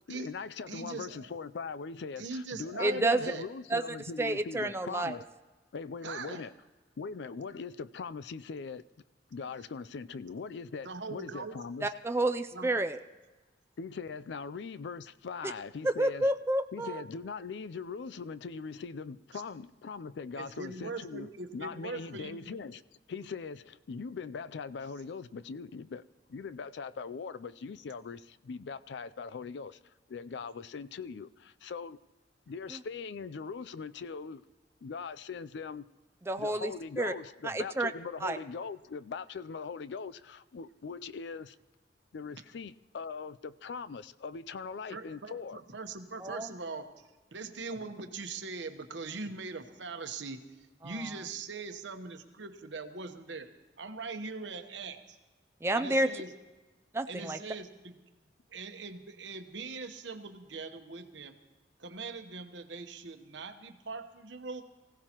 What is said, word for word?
he, in Acts chapter one, just, verses four and five, where he says, he just, it doesn't doesn't say eternal life. Wait, wait, wait, wait a minute. Wait a minute. What is the promise he said God is going to send to you? What is that? What is that promise? That's the Holy Spirit. He says, now read verse five. He says, he says, do not leave Jerusalem until you receive the prom promise that God's going to send to you. It's not many days hence. He says, you've been baptized by the Holy Ghost, but you, you've, been, you've been baptized by water, but you shall be baptized by the Holy Ghost that God will send to you. So they're staying in Jerusalem until God sends them the, the Holy, Holy Spirit, Ghost, the baptism of the Holy Ghost, the baptism of the Holy Ghost, which is the receipt of the promise of eternal life in four. First, first of all, let's deal with what you said, because you made a fallacy. You uh, just said something in the scripture that wasn't there. I'm right here in Acts. Yeah, I'm there too. Nothing like that. And, and, and being assembled together with them, commanded them that they should not depart from Jerusalem,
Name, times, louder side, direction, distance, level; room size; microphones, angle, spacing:
voice 1, 0.1-5.2 5.7-6.5 7.0-8.8 9.3-11.9 13.8-16.3 16.7-22.8 23.1-29.8 30.1-32.0 32.5-34.4 34.8-35.8 36.4-41.6 42.1-45.6, left 5 dB, 65° left, 0.4 m, -41 dB
voice 2, 0.7-1.3 2.2-3.5 6.0-6.4 10.8-11.5 12.5-12.7 20.4-22.5 44.9-46.9 47.3-50.4 50.8-53.5 53.8-55.2 55.7-56.3 57.1-57.7 58.5-61.4 61.8-64.6, right 3 dB, 75° right, 1.1 m, -41 dB
voice 3, 2.8-3.2 3.7-3.8 4.2-5.1 11.8-13.0 15.8-17.0 36.3-37.1 37.4-37.9 38.2-38.4 46.2-46.5 50.8-51.1 55.6-56.1 56.9-57.4, right 2 dB, 15° right, 0.4 m, -30 dB
24.5 x 16.0 x 3.0 m
head